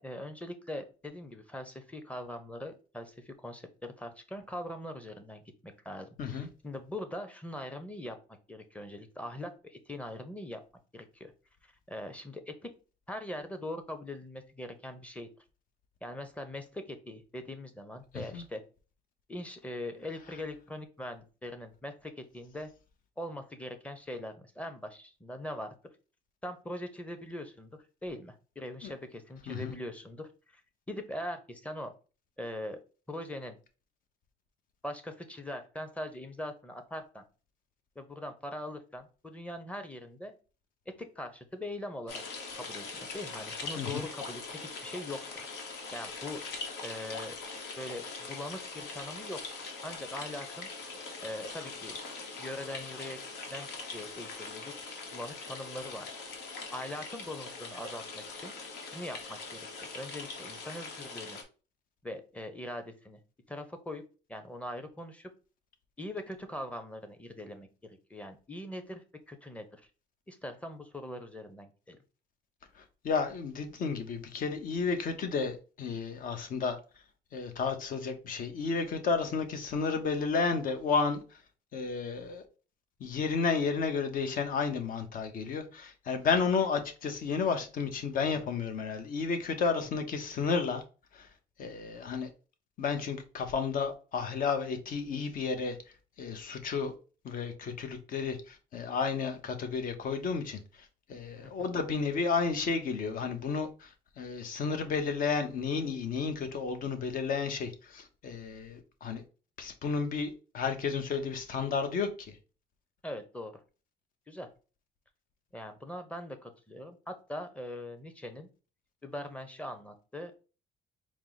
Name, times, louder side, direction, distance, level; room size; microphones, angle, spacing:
voice 1, 0.0-8.2 8.5-10.6 10.9-11.3 11.6-12.7 13.1-15.3 16.0-18.6 19.3-22.7 23.2-25.7 26.4-30.6 30.9-31.9 32.4-32.8 33.1-33.6 34.8-37.2 38.0-40.3 40.9-42.2 42.6-42.9 43.1-46.4 46.8-47.3 47.8-49.4 49.8-50.7 51.2-52.0 52.4-53.2 53.5-54.7 55.1-56.1 56.7-58.5 58.9-59.6 59.9-61.4 62.0-63.2 63.5-64.0 64.3-65.3 66.0-67.7 68.1-69.8 70.3-72.0 101.4-101.5 113.0-113.6 114.3-114.5 115.5-118.5 119.0-120.4, left 1 dB, 10° left, 0.7 m, -41 dB
sound 1, 42.1-61.4, left 4 dB, 85° left, 1.0 m, -42 dB
voice 2, 43.8-44.1 73.0-76.8 77.3-81.2 81.7-82.4 83.0-90.8 91.1-91.3 91.6-92.3 92.8-95.8 96.2-96.9 97.2-100.6 101.1-103.9 104.2-109.2 109.6-112.1, left 5 dB, 55° left, 0.8 m, -32 dB
4.4 x 2.1 x 3.8 m
cardioid pair, 110°, 17 cm